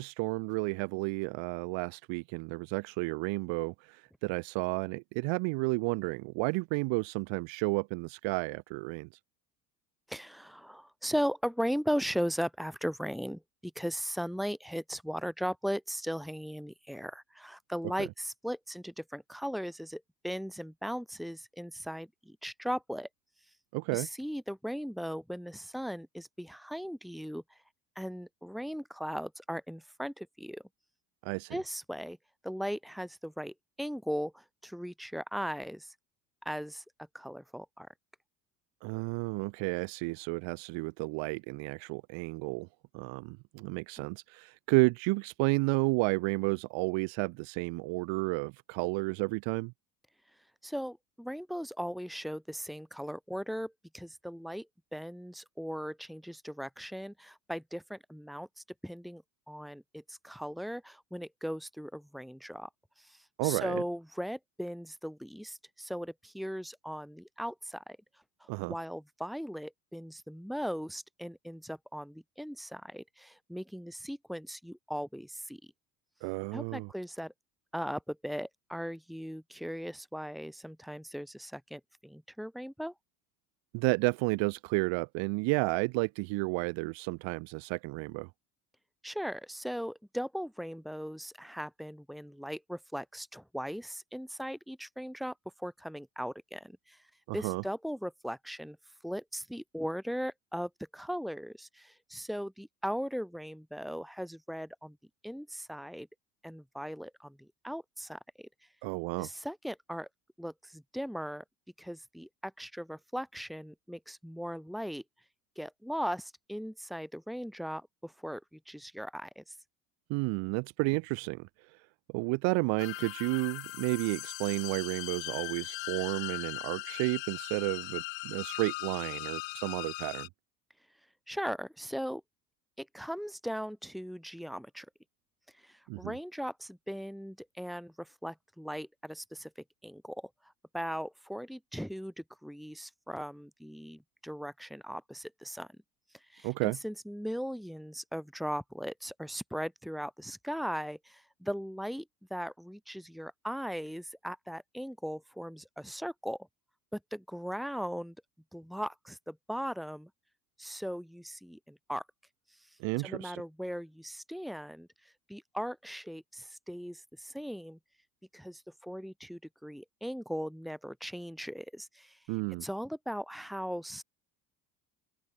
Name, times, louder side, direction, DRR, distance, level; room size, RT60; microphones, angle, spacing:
voice 1, 0.0-9.1 23.7-24.1 31.2-31.6 38.8-42.7 42.9-49.7 63.4-63.8 68.5-68.7 76.2-76.9 83.7-88.3 97.3-97.6 108.8-109.3 120.1-121.8 122.1-130.3 135.9-136.1 146.4-146.8 162.8-163.4 172.3-172.6, right 28 dB, 65° right, 1.5 m, -32 dB
voice 2, 10.1-23.1 23.4-23.5 23.9-27.6 27.9-30.6 31.5-32.2 32.4-35.9 36.4-36.8 37.1-37.9 44.0-44.1 50.6-54.7 54.9-62.7 63.0-75.7 76.5-77.3 77.7-82.9 89.0-105.0 105.2-106.1 106.4-108.7 109.2-110.1 110.4-111.4 111.8-115.0 115.6-119.6 131.3-132.2 132.8-134.9 135.5-145.7 146.1-152.0 152.3-156.4 156.9-158.1 158.5-160.1 160.6-162.1 162.5-167.8 168.3-174.0, equal, ahead, 6.4 m, -38 dB
sound 1, 122.8-130.3, left 22 dB, 65° left, 3.3 m, -39 dB
open air
hypercardioid pair, 65°, 49 cm